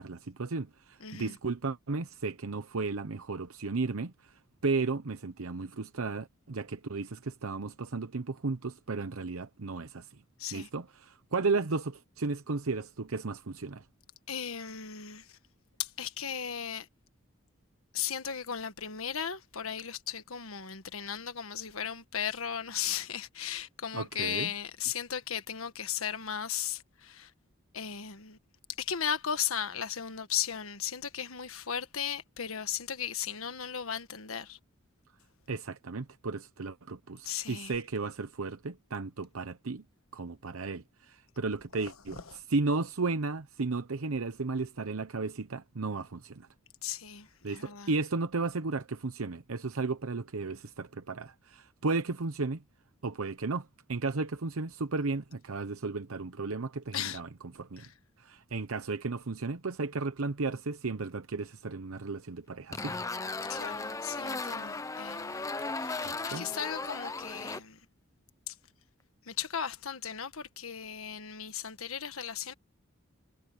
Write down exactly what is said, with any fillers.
la situación. Ujú. Discúlpame, sé que no fue la mejor opción irme, pero me sentía muy frustrada, ya que tú dices que estábamos pasando tiempo juntos, pero en realidad no es así. Sí. ¿Listo? ¿Cuál de las dos opciones consideras tú que es más funcional? Em, es que siento que con la primera, por ahí lo estoy como entrenando como si fuera un perro, no sé. Como Ok, que siento que tengo que ser más... em, es que me da cosa la segunda opción. Siento que es muy fuerte, pero siento que si no, no lo va a entender. exactamente, por eso te la propuse. Y Sí. sé que va a ser fuerte, tanto para ti como para él. Pero lo que te digo, si no suena, si no te genera ese malestar en la cabecita, no va a funcionar. Sí, es ¿Listo? verdad. Y esto no te va a asegurar que funcione. Eso es algo para lo que debes estar preparada. Puede que funcione o puede que no. En caso de que funcione, súper bien, acabas de solventar un problema que te generaba inconformidad. En caso de que no funcione, pues hay que replantearse si en verdad quieres estar en una relación de pareja así. Claro, sí, entiendo. Em, es que ¿Listo? es algo como que me choca bastante, ¿no? Porque en mis anteriores relaciones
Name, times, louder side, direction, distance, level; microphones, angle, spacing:
voice 1, 0.0-10.2 10.5-13.9 23.9-24.5 35.5-39.8 40.1-46.5 47.4-52.6 53.0-57.9 58.2-63.0 66.0-66.5, right 3 dB, 85° right, 0.8 m, -34 dB
voice 2, 1.0-1.3 10.4-10.7 14.3-15.4 15.8-16.9 17.9-27.3 27.7-28.4 28.8-34.6 37.2-37.7 42.3-42.4 46.8-47.9 56.9-57.2 57.8-57.9 63.5-65.5 65.8-67.8 68.5-68.6 69.3-72.5, left 8 dB, 85° left, 1.4 m, -36 dB
sound 1, 62.7-67.6, left 3 dB, 15° left, 0.6 m, -36 dB
head